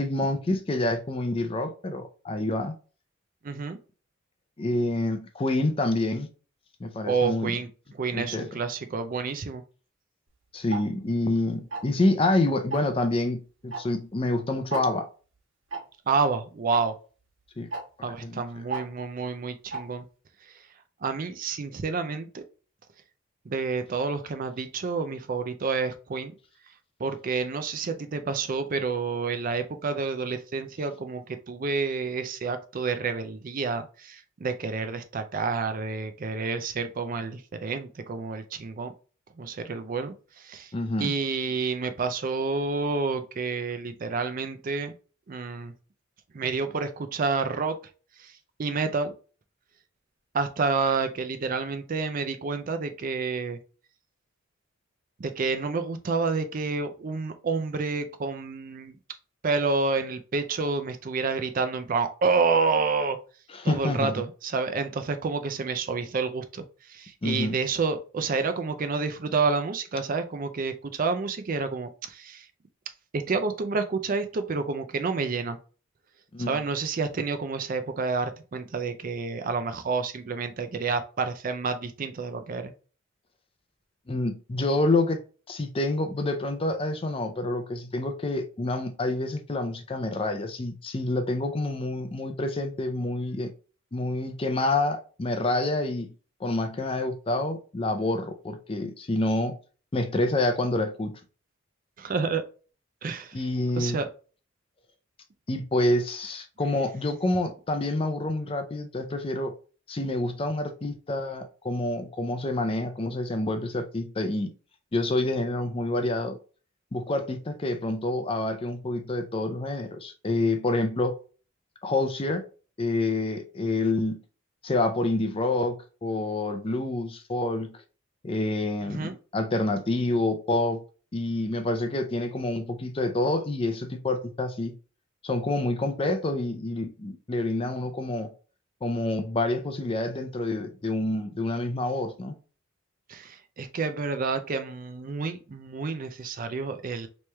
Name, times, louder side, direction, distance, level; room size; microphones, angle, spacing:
voice 1, 0.0-2.7 4.6-6.3 6.8-7.5 8.1-8.5 10.5-15.1 17.6-17.7 18.2-18.4 40.7-41.1 63.5-64.2 67.2-67.6 76.3-76.6 84.1-85.2 85.5-93.5 93.9-96.1 96.4-99.5 99.9-101.2 103.3-104.0 105.5-109.5 109.9-114.5 114.9-116.4 116.9-121.1 121.8-122.4 122.8-124.2 124.6-125.8 126.0-127.8 128.2-130.8 131.1-134.8 135.2-138.3 138.8-142.4, left 2 dB, 25° left, 0.5 m, -27 dB
voice 2, 3.4-3.8 7.1-7.7 8.0-9.6 16.1-16.9 18.0-20.1 21.0-22.4 23.5-26.3 27.0-38.9 39.4-40.7 41.0-44.9 45.3-45.7 46.3-47.8 48.2-48.3 48.6-49.1 50.3-53.6 55.2-59.0 59.4-63.2 63.6-72.5 73.1-75.6 76.5-82.7 102.0-102.4 103.0-103.4 103.8-104.1 128.8-129.2 143.1-147.1, right 4 dB, 40° right, 0.4 m, -29 dB
Tick-tock, 10.7-10.8 11.7-12.0 12.7-13.0 13.7-13.8 14.1-14.2 14.7-14.8 15.7-15.8 16.7-16.8 17.7-17.8 18.7-18.8 19.7-19.8, right 4 dB, 65° right, 1.3 m, -31 dB
3.3 x 3.1 x 3.0 m
head